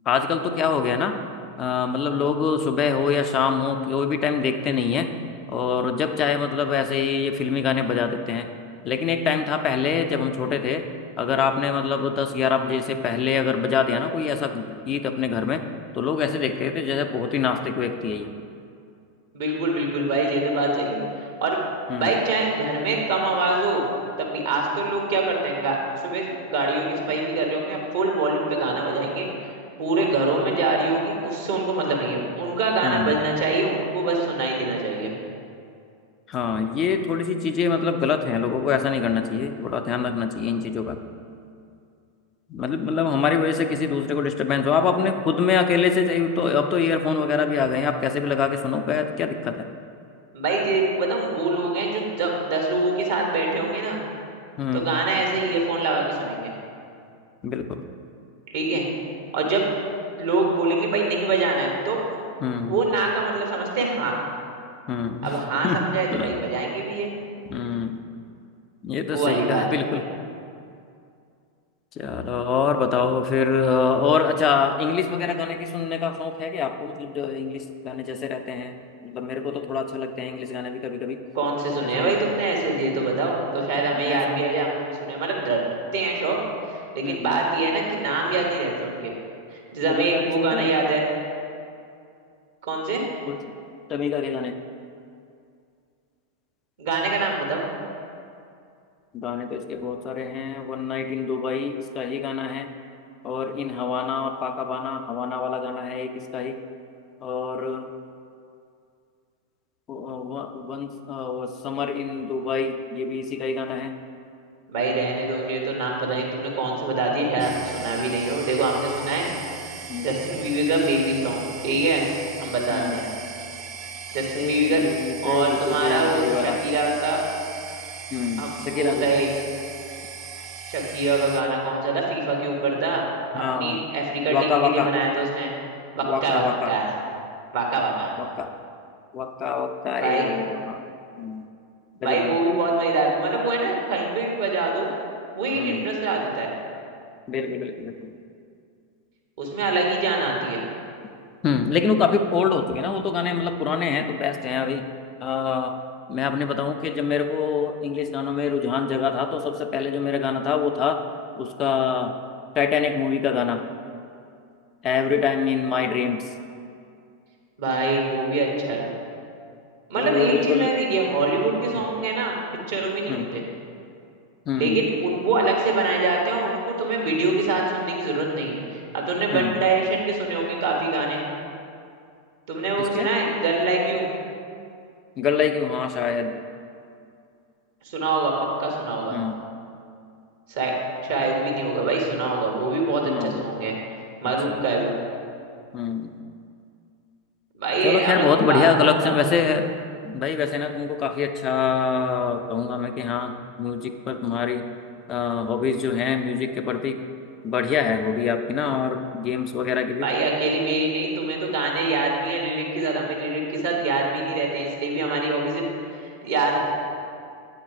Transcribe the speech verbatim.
आजकल तो क्या हो गया ना, अ, मतलब लोग सुबह हो या शाम हो कोई भी टाइम देखते नहीं है, और जब चाहे मतलब ऐसे ही ये फिल्मी गाने बजा देते हैं। लेकिन एक टाइम था पहले जब हम छोटे थे, अगर आपने मतलब दस ग्यारह बजे से पहले अगर बजा दिया ना कोई ऐसा गीत अपने घर में, तो लोग ऐसे देखते थे जैसे बहुत ही नास्तिक व्यक्ति है ये। बिल्कुल बिल्कुल भाई, ये तो बात सही है। और हम्म। भाई चाहे घर में कम आवाज हो, तब भी आज तो लोग क्या करते हैं, गा- सुबह गाड़ियों की सफाई भी कर रहे होंगे, फुल वॉल्यूम पे गाना बजाएंगे, पूरे घरों में जा रही होगी, उससे उनको मतलब नहीं है, उनका गाना हम्म। बजना चाहिए, उनको बस सुनाई देना चाहिए। हाँ, ये थोड़ी सी चीज़ें मतलब गलत हैं, लोगों को ऐसा नहीं करना चाहिए, थोड़ा ध्यान रखना चाहिए इन चीज़ों का। मतलब मतलब हमारी वजह से किसी दूसरे को डिस्टरबेंस हो, आप अपने खुद में अकेले से चाहिए तो अब तो ईयरफोन वगैरह भी आ गए हैं, आप कैसे भी लगा के सुनो, क्या क्या दिक्कत है। भाई ये बताऊँ, वो लोग हैं जो जब दस लोगों के साथ बैठे होंगे ना, तो हम्म। गाना ऐसे ही ईयरफोन लगा के सुनेंगे। बिल्कुल। ठीक है। और जब लोग बोलेंगे भाई नहीं बजाना है, तो वो हम्म। ना का मतलब समझते हैं हाँ। अब हाँ समझाए तो भाई हम्म। बजाएंगे भी है। ये तो वो सही वाली कहा बात है। बिल्कुल। चलो और बताओ फिर, और अच्छा, इंग्लिश वगैरह गाने की सुनने का शौक है कि आपको, मतलब जो इंग्लिश गाने जैसे रहते हैं, मतलब मेरे को तो थोड़ा अच्छा लगते हैं इंग्लिश गाने भी कभी कभी। कौन से सुने हैं जैसे। भाई तुमने ऐसे, ये तो बताओ, तो शायद हमें याद ऐसे। भी आ जाए, हम सुने मतलब रखते हैं शौक। लेकिन हम्म। बात ये है ना कि नाम याद नहीं रहते उनके। जैसे हमें टमीका एक के वो सुनते गाना हो? याद है। कौन से? कुछ टमीका के गाने। गाने का नाम बताओ। गाने तो इसके बहुत सारे हैं, वन नाइट इन दुबई इसका ही गाना है, और इन हवाना और पाकाबाना, हवाना वाला गाना है एक इसका ही, और वन समर इन दुबई, ये भी इसी का ही गाना है। भाई रहने दो, ये तो नाम पता नहीं तुमने कौन से बता दिए, शायद सुना भी नहीं हो। देखो हमने सुना है जस्टिन बीवी का बेबी सॉन्ग, ठीक है, हम बताते हैं। हम्म। जस्टिन बीवी का, बेबी और तुम्हारा वो बेबी वाला। शकीरा का। हम हम्म, वो शकीरा होता है एक, शकीरा का गाना कौन सा था, फीफा के ऊपर था, अपनी हाँ, अफ्रीका टीम वाका के लिए वाका, बनाया था उसने। वक्का वाका वाका, वक्का, वाका वाका। वाका वाका वाका ए। भाई, हाँ। हम्म, भाई गजब है। वो भी बहुत मजेदार था, मतलब वो है ना कहीं पे भी बजा दो, वो एक हम्म। इंटरेस्ट आ जाता है। बिल्कुल बिल्कुल बिल्कुल। उसमें अलग ही जान आती है। हम्म, लेकिन वो काफ़ी ओल्ड हो चुके हैं ना वो तो गाने, मतलब पुराने हैं तो बेस्ट हैं अभी। आ, मैं अपने बताऊं कि जब मेरे को इंग्लिश गानों में रुझान जगा था, तो सबसे पहले जो मेरा गाना था वो था उसका, टाइटैनिक मूवी का गाना, every time in my dreams. भाई वो भी अच्छा है। मतलब मतलब वो एक चीज बिल्कुल। मैंने देखी है, हॉलीवुड के सॉन्ग है ना पिक्चरों में नहीं हम्म। होते, लेकिन हम्म। उन वो अलग से बनाए जाते हैं, और उनको तुम्हें वीडियो के साथ सुनने की जरूरत नहीं है। अब तुमने वन हम्म। डायरेक्शन के सुने होंगे काफी गाने। तुमने वो किसके? सुना है girl like you? Girl like you, हाँ शायद। सुना होगा, पक्का सुना होगा। हम्म। शायद शायद भी नहीं होगा भाई, सुना होगा, वो भी बहुत सुना अच्छा होगा। सॉन्ग है। अच्छा। मारूफ का है वो। हम्म। भाई चलो खैर, बहुत मतलब बढ़िया बात। कलेक्शन वैसे है भाई, वैसे ना तुमको काफ़ी अच्छा कहूँगा मैं कि हाँ, म्यूजिक पर तुम्हारी हॉबीज़ जो हैं म्यूजिक के प्रति, बढ़िया है हॉबी आपकी ना, और गेम्स वगैरह की भी। भाई अकेली मेरी नहीं, तुम्हें तो गाने याद भी है लिरिक के साथ, हमें लिरिक के साथ याद भी नहीं रहते, इसलिए भी हमारी हॉबी से याद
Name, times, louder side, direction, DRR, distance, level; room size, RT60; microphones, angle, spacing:
voice 1, 0.1-1.2 1.6-5.2 5.5-8.5 8.8-10.9 11.2-15.6 15.9-18.3 21.9-22.1 32.8-33.2 36.3-41.0 42.5-49.7 54.6-54.9 57.4-57.8 62.4-62.8 64.9-65.3 65.6-66.3 67.5-68.0 68.8-70.0 72.0-78.7 79.0-81.2 81.8-82.1 84.0-84.5 87.0-87.4 89.9-90.7 93.3-93.4 93.9-94.6 99.1-102.7 103.2-106.6 107.2-107.9 109.9-113.9 119.9-120.1 122.7-123.0 124.3-126.6 128.1-129.1 133.3-133.8 134.3-134.9 136.0-136.7 138.2-138.5 139.1-140.8 141.2-141.5 142.0-142.4 145.5-145.9 147.3-148.1 151.4-154.8 155.2-155.8 156.1-161.0 161.4-162.1 162.6-163.7 164.8-166.2 170.0-170.7 171.7-171.8 173.1-173.3 174.5-174.8 179.3-179.6 182.8-183.1 185.2-186.4 189.1-189.4 193.0-193.4 194.2-194.3 195.7-196.1 197.8-199.7 200.0-203.3 203.6-204.7 205.1-207.0 207.4-210.1, left 6 dB, 30° left, 8 dB, 0.5 m, -25 dB
voice 2, 19.3-21.6 22.0-23.8 24.2-25.8 26.0-29.5 29.8-35.1 50.3-54.0 54.7-56.5 58.5-58.9 59.3-59.6 60.2-62.2 62.7-64.2 65.2-67.1 69.1-70.0 81.3-85.6 85.9-86.4 86.6-89.1 89.5-91.0 92.6-93.1 96.8-97.6 114.7-119.3 120.0-122.0 122.4-123.1 124.1-124.8 125.2-127.2 128.4-129.3 130.7-133.1 133.4-135.5 135.9-136.9 137.5-138.2 140.0-140.2 142.0-144.9 145.3-146.5 149.4-150.6 167.6-168.9 169.9-172.4 172.7-173.4 174.6-181.2 182.5-184.1 187.8-188.3 188.6-189.2 190.5-190.7 191.0-193.8 194.2-195.0 197.6-199.2 210.0-215.7 216.0-216.6, right 3 dB, 55° right, 0 dB, 1.2 m, -24 dB
sound 1, 117.4-131.4, right 6 dB, 30° right, 0.6 m, -38 dB
8.5 x 4.3 x 4.7 m, 2.4 s
figure-of-eight pair, 90°, 0 cm